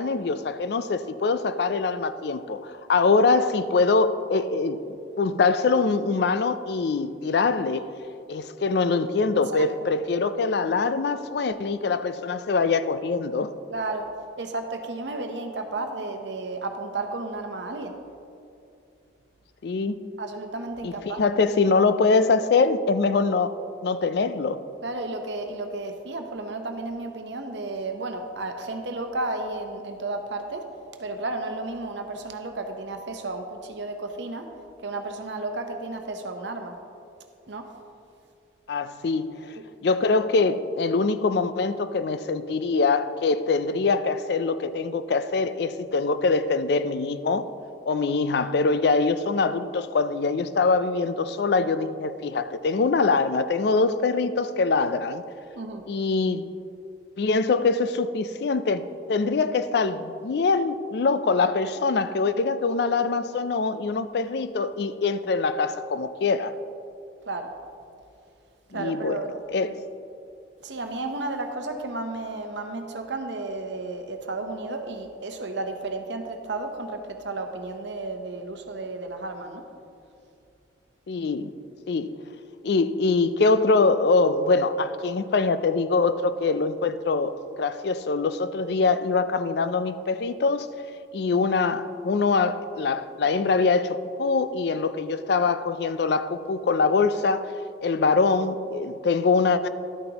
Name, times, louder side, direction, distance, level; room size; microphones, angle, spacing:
voice 1, 0.0-4.8 5.2-7.8 8.3-13.5 19.6-20.1 20.8-20.9 21.2-23.6 23.8-24.6 38.7-47.5 47.9-55.2 55.9-56.5 57.2-66.6 68.7-69.2 69.5-69.8 81.1-81.5 81.9-82.2 82.6-90.7 91.1-97.5 97.8-99.7, left 4 dB, 60° left, 0.4 m, -23 dB
voice 2, 9.5-9.9 13.7-14.1 14.4-18.0 20.2-21.2 24.8-30.7 31.0-34.5 34.8-36.8 37.5-37.7 39.6-39.7 55.5-55.9 67.3-67.5 68.7-69.3 70.6-79.6, right 2 dB, 70° right, 0.8 m, -33 dB
12.0 x 9.1 x 2.9 m
head